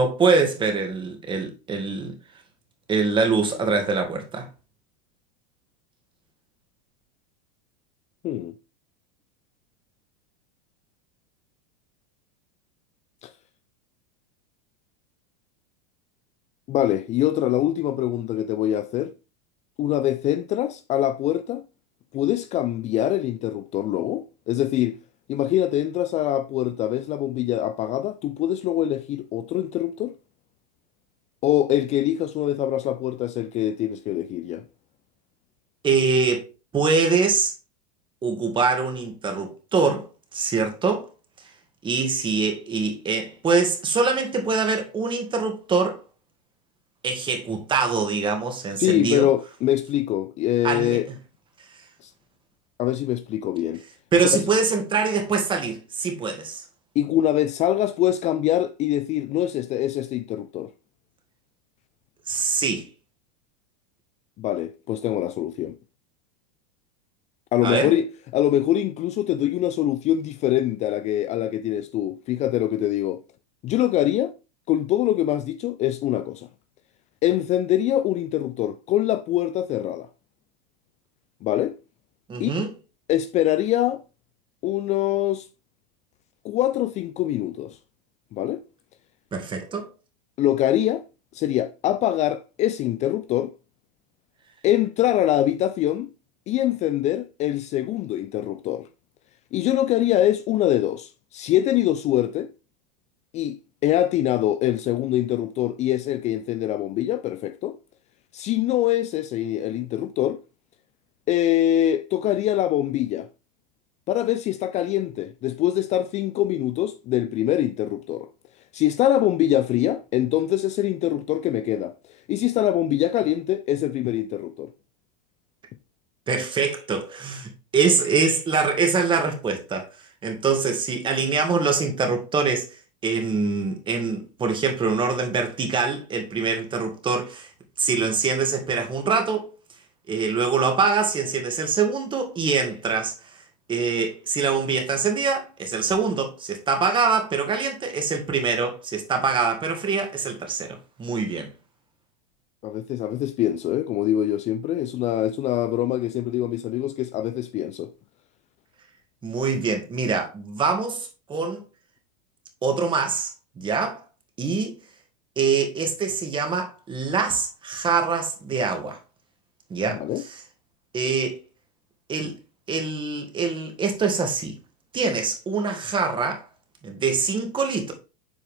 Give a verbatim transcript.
no puedes ver el, el- el- el- la luz a través de la puerta. Hmm. Vale, y otra, la última pregunta que te voy a hacer. Una vez entras a la puerta, ¿puedes cambiar el interruptor luego? Es decir, imagínate, entras a la puerta, ves la bombilla apagada, ¿tú puedes luego elegir otro interruptor? ¿O el que elijas una vez abras la puerta es el que tienes que elegir ya? Eh, puedes ocupar un interruptor, ¿cierto? Y si y, eh, pues solamente puede haber un interruptor ejecutado, digamos, Sí, encendido pero me explico. al mi- eh, a ver si me explico bien. O Pero sea, si puedes entrar y después salir, sí puedes. y una vez salgas puedes cambiar y decir, no es este, es este interruptor. Sí. Vale, pues tengo la solución. A lo A mejor, ver. i- a lo mejor incluso te doy una solución diferente a la que, a la que tienes tú. Fíjate lo que te digo. Yo lo que haría, con todo lo que me has dicho, es una cosa. Encendería un interruptor con la puerta cerrada, ¿vale? Y Ujú. esperaría unos cuatro o cinco minutos, ¿vale? Perfecto. Lo que haría sería apagar ese interruptor, entrar a la habitación y encender el segundo interruptor. Y yo lo que haría es una de dos. Si he tenido suerte y he atinado el segundo interruptor y es el que enciende la bombilla, perfecto. Si no es ese el interruptor, eh, tocaría la bombilla para ver si está caliente después de estar cinco minutos del primer interruptor. Si está la bombilla fría, entonces es el interruptor que me queda. Y si está la bombilla caliente, es el primer interruptor. Perfecto. Es, es la, esa es la respuesta. Entonces, si alineamos los interruptores en, en, por ejemplo, en un orden vertical, el primer interruptor, si lo enciendes, esperas un rato, eh, luego lo apagas y enciendes el segundo y entras. Eh, si la bombilla está encendida, es el segundo. Si está apagada pero caliente, es el primero. Si está apagada pero fría, es el tercero. Muy bien. A veces, a veces pienso, ¿eh? Como digo yo siempre, es una, es una broma que siempre digo a mis amigos que es a veces pienso. Muy bien. Mira, vamos con otro más, ¿ya? Y eh, este se llama las jarras de agua, ¿ya? ¿Vale? Eh, el, el- el- esto es así. Tienes una jarra de cinco litros.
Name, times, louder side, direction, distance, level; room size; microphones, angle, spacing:
voice 1, 0.0-2.1 2.9-4.5 35.8-36.5 36.7-37.5 38.2-40.1 40.3-41.1 41.8-46.0 47.0-49.3 50.6-51.0 54.1-56.6 62.3-62.9 67.6-67.9 82.3-82.7 89.3-89.9 126.3-129.9 130.2-132.6 133.0-137.5 137.8-139.5 140.1-143.1 143.7-151.5 159.2-161.6 162.6-163.3 163.6-164.0 164.4-164.8 165.4-169.0 169.7-170.0 170.3-170.4 170.9-171.4 172.1-172.3 172.7-174.6 174.9-176.4 176.8-177.9, right 4 dB, 25° right, 2.0 m, -24 dB
voice 2, 8.2-8.6 13.2-13.3 16.7-19.1 19.8-21.6 22.1-25.0 25.3-30.1 31.4-34.6 48.8-51.1 52.0-52.1 52.8-53.8 54.3-54.4 57.0-60.7 64.4-65.8 67.5-73.2 73.6-74.3 74.7-76.5 77.2-80.1 81.4-81.8 82.4-82.5 83.1-84.0 84.6-85.5 86.4-87.8 88.3-88.6 90.4-91.0 91.3-93.5 94.6-96.1 96.5-98.9 99.5-102.5 103.3-107.8 108.3-110.4 111.3-113.3 114.1-118.3 118.7-122.0 122.3-124.7 152.6-157.9 169.9-170.2, left 12 dB, 35° left, 0.4 m, -24 dB
7.9 x 4.7 x 3.5 m
hypercardioid pair, 105°, 21 cm